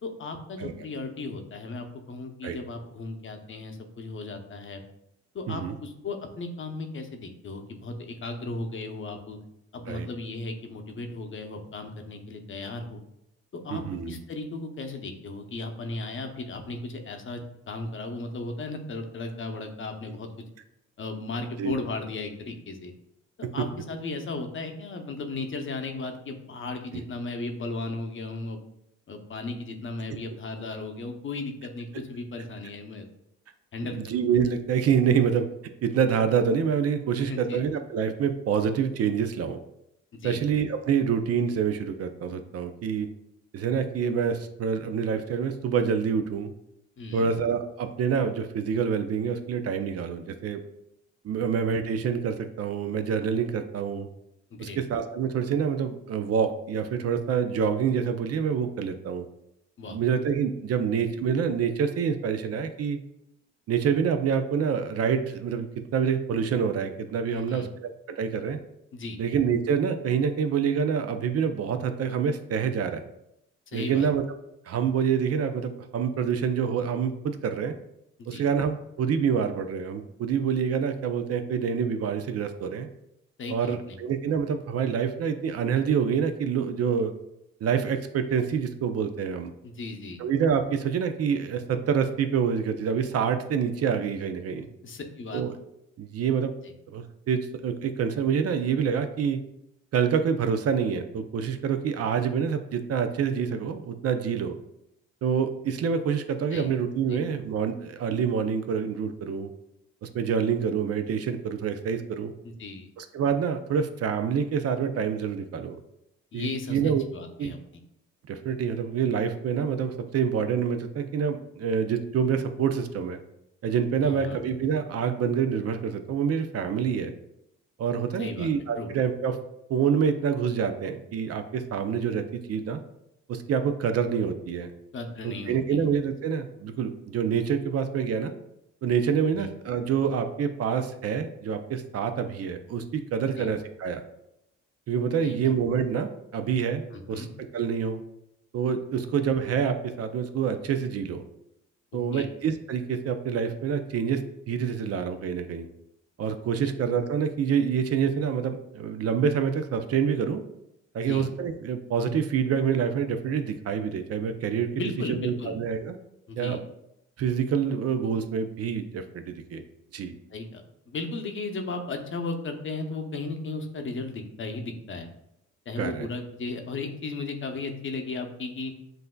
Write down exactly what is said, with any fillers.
तो आपका जो करेक्ट। प्रायोरिटी होता है, मैं आपको कहूँ कि राइट। जब आप घूम के आते हैं, सब कुछ हो जाता है, तो हुँ, आप हुँ। उसको अपने काम में कैसे देखते हो कि बहुत एकाग्र हो गए हो आप, अब राइट। मतलब ये है कि मोटिवेट हो गए हो, अब काम करने के लिए तैयार हो। तो हुँ, आप हुँ, हुँ। इस तरीके को कैसे देखते हो कि आपने आया, फिर आपने कुछ ऐसा काम करा, वो मतलब होता है ना तड़ तड़कता-भड़कता आपने बहुत कुछ अ, मार के जी। फोड़-फाड़ दिया एक तरीके से। तो आपके साथ भी ऐसा होता है क्या? मतलब नेचर से आने के बाद कि अब पहाड़ की जितना मैं भी बलवान हो गया हूँ, अब अ, पानी की जितना मैं भी अब धारदार हो गया हूँ, कोई दिक्कत नहीं, कुछ भी परेशानी है, मैं हैंडल कर जी, मुझे लगता है कि नहीं मतलब इतना धाँधला तो नहीं, मैं लेकिन कोशिश करता हूँ जी, कि ना अपनी लाइफ़ में पॉज़िटिव चेंजेस लाऊँ। जी, जी। स्पेशली अपनी रूटीन से मैं शुरू करता हूँ, सोचता हूँ कि जैसे ना कि मैं थोड़ा अपनी लाइफ़स्टाइल में सुबह जल्दी उठूँ, हुँ, थोड़ा-सा अपने ना जो फ़िज़िकल वेल-बीइंग है उसके लिए टाइम निकालूँ। जैसे मैं मैं मेडिटेशन कर सकता हूँ, मैं जर्नलिंग करता हूँ। उसके ग्रेट, साथ-साथ में थोड़ी-सी ना मतलब अ, वॉक या फिर थोड़ा-सा जॉगिंग जैसा बोलिए, मैं वो कर लेता हूँ। वाह! मुझे लगता है कि जब नेच मुझे ना नेचर से ही इंस्पिरेशन आया कि नेचर भी ना अपने आप को ना राइट मतलब कितना भी पोल्यूशन हो रहा है, कितना भी हुँ, हम ना हुँ, उसकी कटाई कर रहे हैं, जी, लेकिन नेचर ना कहीं न कहीं बोलिएगा ना अभी भी ना बहुत हद तक हमें सह जा रहा है। सही लेकिन ना बात। मतलब हम बोलिए देखिए ना मतलब हम प्रदूषण जो हो हम खुद कर रहे हैं, उसके जी, कारण हम खुद ही बीमार पड़ रहे हैं। हम खुद ही बोलिएगा ना क्या बोलते हैं, कोई नई-नई बीमारी से ग्रस्त हो रहे हैं। सही कहा और आपने। कहीं न कहीं ना मतलब हमारी लाइफ़ ना इतनी अनहेल्दी हो गई है ना कि लो जो लाइफ़ एक्सपेक्टेंसी जिसको बोलते हैं हम, जी, जी, कभी ना आपकी सोचिए ना कि अ, सत्तर अस्सी पे हुआ करती थी, अभी साठ से नीचे आ गई कहीं न कहीं। सही बात। तो ये मतलब जी, अ, एक एक कंसर्न मुझे ना ये भी लगा कि कल का कोई भरोसा नहीं है, तो कोशिश करो कि आज में ना सब जितना अच्छे से जी सको उतना जी लो। तो इसलिए मैं कोशिश करता हूँ कि सही अपने बात। रूटीन जी, में मॉर्न अर्ली मॉर्निंग को इंक्लूड करूँ, उसमें जर्नलिंग करूँ, मेडिटेशन करूँ, थोड़ा एक्सरसाइज करूँ। जी, उसके बाद ना थोड़ा फैमिली के साथ में टाइम ज़रूर निकालूँ। ये ये ये सबसे ना अच्छी बात कही आपने। डेफ़िनिटली मतलब ये लाइफ़ में ना मतलब सबसे इम्पोर्टेंट मुझे लगता है कि ना अ, जिस जो मेरा सपोर्ट सिस्टम है या जिन पे ना हाँ, मैं हाँ, कभी भी ना आँख बंद करके निर्भर कर सकता हूँ, वो मेरी फैमिली है। और होता है ना सही बात कि है, आज ट्रू। के टाइम पे आप फ़ोन में इतना घुस जाते हैं कि आपके सामने जो रहती चीज़ ना, उसकी आपको कदर नहीं होती है। कद्र तो नहीं कहीं न कहीं होती। ना मुझे लगता है ना बिल्कुल, जो नेचर के पास मैं गया ना, तो नेचर ने मुझे ना हुँ, अ, जो आपके पास है, जो आपके साथ अभी है, उसकी कदर जी, करना सिखाया। क्योंकि पता है सही ये बात। मोमेंट ना अभी है, हुँ, हो हुँ, सकता है कल नहीं हो। तो उसको जब है आपके साथ में उसको अच्छे से जी लो। तो मैं ओके, इस तरीके से अपनी लाइफ में ना चेंजेस धीरे-धीरे से ला रहा हूँ कहीं न कहीं। और कोशिश कर रहा था ना कि ये ये चेंजेस है ना मतलब अ, लंबे समय तक सस्टेन भी करूँ, ताकि हो जी, सकता है ना एक पॉजिटिव फीडबैक मेरी लाइफ में डेफ़िनिटली दिखाई भी दे, चाहे मेरे करियर के बिल्कुल, डिसीज़न में बाद बिल्कुल। में आएगा या जी। फिज़िकल अ, गोल्स में भी डेफ़िनिटली दिखे। जी। सही कहा। बिल्कुल देखिए, जब आप अच्छा वर्क करते हैं तो वो कहीं न कहीं उसका रिज़ल्ट दिखता ही दिखता है, चाहे वो करेक्ट। बुरा कीजिए। और एक चीज़ मुझे काफ़ी अच्छी लगी आपकी कि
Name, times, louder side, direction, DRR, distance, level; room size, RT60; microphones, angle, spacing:
voice 1, 0.0-4.8 5.3-9.4 9.7-13.0 13.5-20.3 21.0-22.9 23.5-28.6 29.1-33.0 33.7-34.2 37.3-37.6 40.1-40.4 47.0-47.3 51.4-51.5 54.5-54.8 59.8-60.0 67.3-67.7 68.9-69.2 73.7-74.1 78.2-78.4 83.4-84.0 89.6-90.2 94.8-95.4 106.5-106.7 107.1-107.2 112.4-112.9 116.3-117.6 124.0-124.4 128.2-128.5 128.7-128.9 134.9-135.9 139.3-139.5 143.4-143.5 145.2-145.4 146.9-147.3 152.1-152.2 156.6-156.7 161.0-161.2 164.7-165.6 166.3-166.6 170.3-175.1 175.7-178.7, left 3 dB, 40° left, 5 dB, 0.7 m, -36 dB
voice 2, 13.7-14.1 21.6-21.7 33.8-35.5 35.8-39.6 40.2-43.1 43.5-46.5 47.1-50.6 51.2-54.1 54.6-59.3 59.9-63.0 63.7-68.6 69.2-73.0 73.7-74.2 74.7-77.7 78.3-82.9 83.5-87.1 87.6-89.5 90.2-94.7 95.3-95.6 96.0-96.5 96.9-99.4 99.9-104.6 105.2-109.5 110.0-112.3 113.0-115.8 116.3-117.0 117.4-117.5 118.3-123.2 123.6-127.1 127.8-129.4 129.7-132.8 133.3-134.7 135.2-138.3 138.8-144.0 144.9-147.3 147.5-148.0 148.5-151.2 151.9-155.7 156.2-160.4 160.9-164.7 165.1-166.0 166.4-166.6 167.2-169.6 169.9-170.2 175.8-176.1, right 7 dB, 55° right, 8 dB, 0.5 m, -27 dB
7.6 x 2.6 x 2.2 m, 0.81 s
cardioid pair, 90°, 30 cm